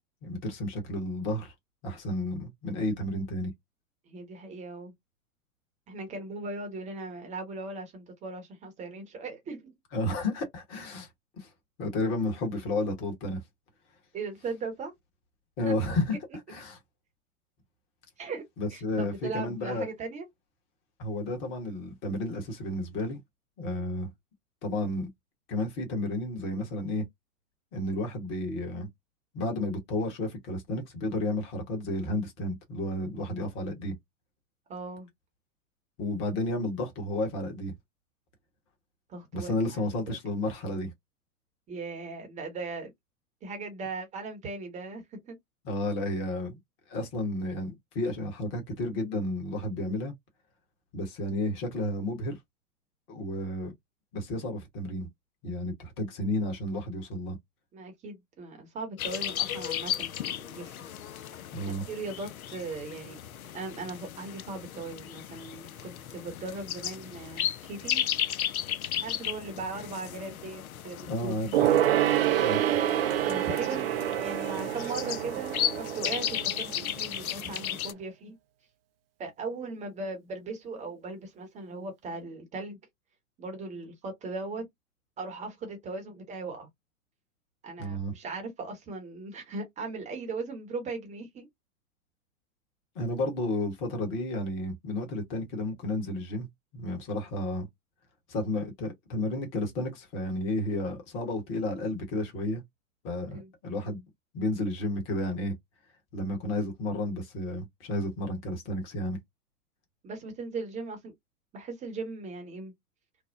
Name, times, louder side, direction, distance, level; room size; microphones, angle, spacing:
voice 1, 0.2-1.5 1.8-3.5 9.9-11.1 11.4-11.5 11.8-13.4 15.6-16.2 16.5-16.8 18.6-19.9 21.0-23.2 23.6-24.1 24.6-25.1 25.5-27.0 27.7-28.9 29.3-34.0 36.0-37.7 39.3-40.9 45.6-46.6 46.9-50.1 50.9-52.4 53.1-53.7 54.1-55.1 55.4-57.4 61.5-61.9 71.1-71.5 72.4-72.6 87.8-88.1 92.9-96.5 96.7-97.7 98.3-102.6 103.0-104.0 104.3-105.5 106.1-109.2, left 1 dB, 30° left, 1.2 m, -32 dB
voice 2, 4.1-4.9 5.9-9.7 14.1-14.9 15.7-15.8 18.2-18.4 18.7-20.3 23.7-23.9 34.7-35.1 39.1-40.2 41.7-42.9 43.4-45.4 57.7-60.7 61.9-63.2 63.5-68.0 69.0-71.5 73.2-78.3 79.2-82.8 83.4-84.7 85.2-86.7 87.6-91.5 103.3-103.5 110.0-111.1 111.5-112.7, right 3 dB, 15° right, 0.8 m, -38 dB
sound 1, 59.0-77.9, left 10 dB, 75° left, 0.5 m, -35 dB
Gong, 71.5-77.4 77.7-77.8, right 11 dB, 45° right, 0.4 m, -27 dB
3.1 x 2.1 x 2.5 m
figure-of-eight pair, 110°, 44 cm